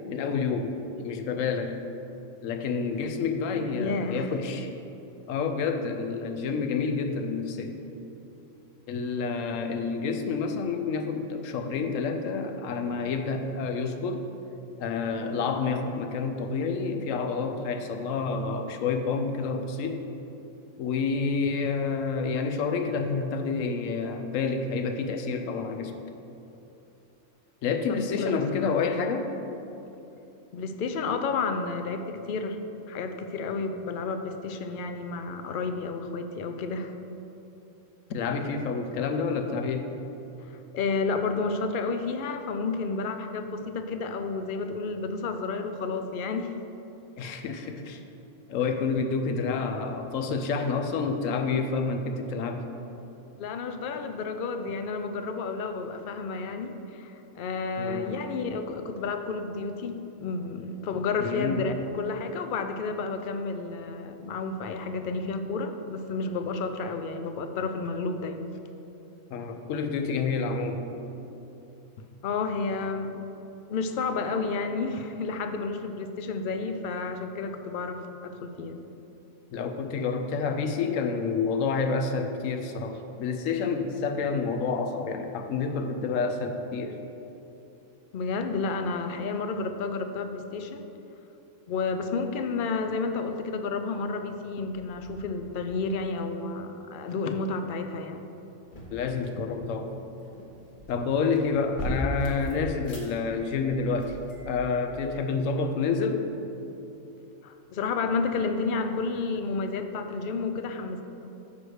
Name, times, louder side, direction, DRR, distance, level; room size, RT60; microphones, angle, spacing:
voice 1, 0.1-1.8 2.4-4.8 5.3-7.8 8.9-14.3 14.8-20.0 20.8-25.9 27.6-29.3 38.1-39.9 47.2-48.0 48.5-52.7 57.8-58.2 61.2-61.7 69.3-70.8 79.5-87.0 98.9-100.0 100.9-104.2 104.5-106.3, left 4 dB, 85° left, 6 dB, 1.0 m, -29 dB
voice 2, 3.7-4.3 27.9-28.8 30.5-32.6 32.9-36.9 40.4-46.5 53.4-68.5 72.2-73.3 73.7-78.8 88.1-90.9 91.7-98.2 107.4-111.1, left 4 dB, 60° left, 7 dB, 0.5 m, -31 dB
sound 1, 93.9-94.1 94.6-95.8 98.4-104.9, equal, 40° left, 1.2 m, -39 dB
9.4 x 3.3 x 6.3 m, 2.9 s
omnidirectional pair, 1.3 m